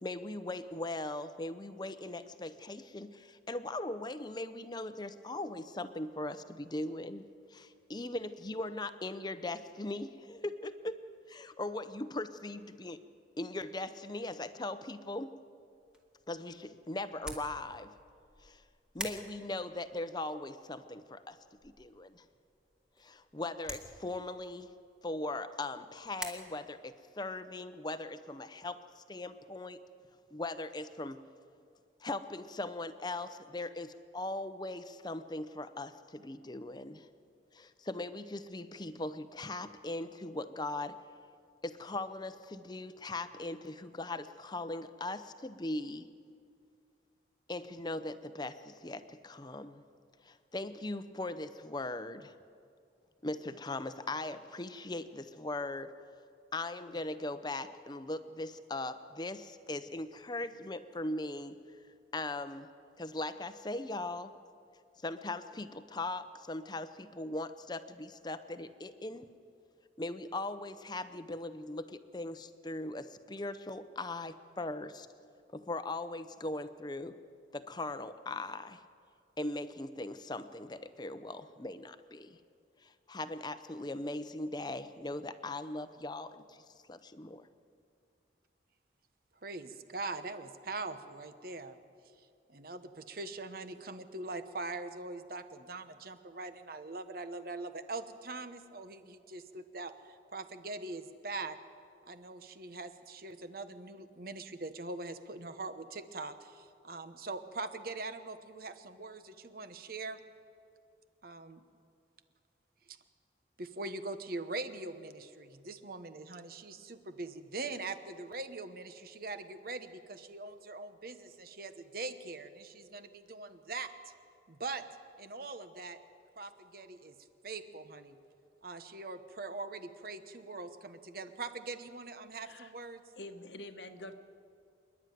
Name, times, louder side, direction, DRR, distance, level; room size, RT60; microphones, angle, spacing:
voice 1, 0.0-7.2 7.5-13.0 13.4-15.3 16.3-17.9 18.4-18.6 18.9-21.4 21.6-22.2 23.0-24.7 25.0-29.8 30.3-31.2 32.0-37.1 37.5-41.0 41.6-46.1 47.5-49.8 50.2-52.3 53.2-55.9 56.5-61.6 62.1-62.7 63.0-64.3 65.0-69.3 70.0-75.1 75.5-77.2 77.5-78.8 79.4-82.4 82.8-87.5, left 2 dB, 25° left, 11 dB, 0.8 m, -39 dB
Light Switch - Plastic - Turning On and Off, 15.7-26.3, equal, 5° right, 1.8 m, -49 dB
voice 2, 89.4-91.8 92.5-101.6 102.0-110.2 111.2-111.6 112.9-113.0 113.6-124.1 124.5-124.8 125.2-126.0 126.4-127.1 127.4-128.2 128.6-133.0, right 3 dB, 55° right, 10 dB, 1.1 m, -42 dB
voice 3, 132.4-132.7 133.2-134.1, left 1 dB, 80° left, 7 dB, 1.3 m, -46 dB
27.0 x 11.0 x 9.3 m, 2.3 s
head